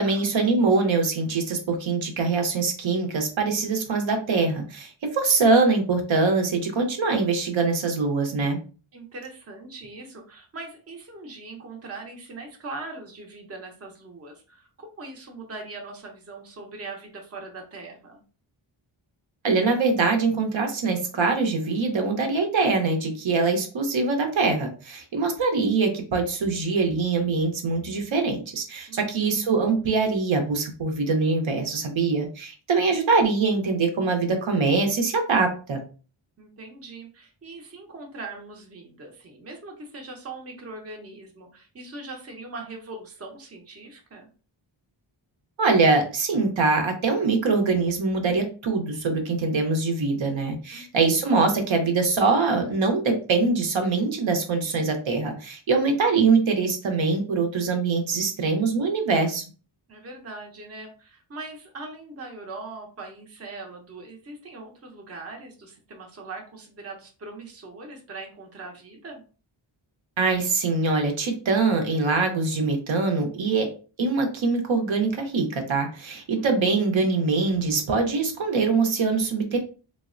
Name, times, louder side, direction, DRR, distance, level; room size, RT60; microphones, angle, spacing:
voice 1, 0.0-8.6 19.4-35.8 45.6-59.4 70.2-73.7 74.0-79.6, right 4 dB, 70° right, 4 dB, 0.7 m, -23 dB
voice 2, 8.9-18.2 28.9-29.4 36.4-44.3 50.7-51.2 59.9-69.2 76.4-76.5, right 3 dB, 30° right, 2 dB, 0.6 m, -41 dB
3.4 x 2.1 x 2.4 m, 0.36 s
wide cardioid pair, 125°, 49 cm